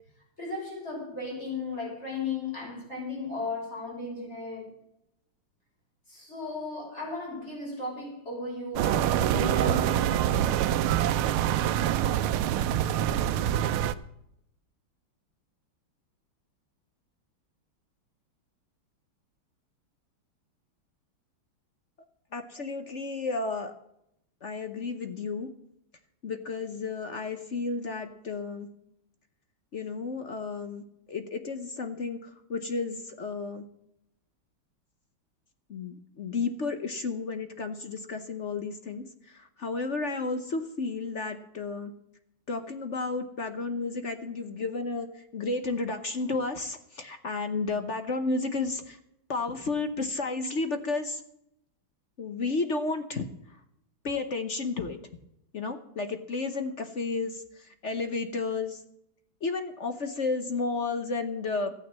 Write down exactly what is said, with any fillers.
Perceptions of waiting, like training and spending or sound engineer. So I want to give this topic over you. Absolutely, uh, I agree with you because uh, I feel that uh, you know um, it, it is something which is a deeper issue when it comes to discussing all these things. However, I also feel that uh, talking about background music, I think you've given a great introduction to us, and uh, background music is powerful precisely because we don't pay attention to it. You know, like it plays in cafes, elevators, even offices, malls, and uh,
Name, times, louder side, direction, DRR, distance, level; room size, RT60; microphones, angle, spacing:
voice 1, 0.4-4.7 6.1-10.6, left 3 dB, 30° left, -2 dB, 6.5 m, -35 dB
sound 1, 8.8-13.9, right 11 dB, 90° right, 1.5 m, -25 dB
voice 2, 22.3-23.7 24.4-25.5 26.2-28.7 29.7-30.8 31.1-33.6 35.7-41.9 42.5-49.0 49.3-51.2 52.2-53.3 54.0-55.0 55.5-58.8 59.4-61.7, left 3 dB, 50° left, 8 dB, 0.9 m, -32 dB
14.5 x 9.2 x 7.4 m, 0.79 s
omnidirectional pair, 2.3 m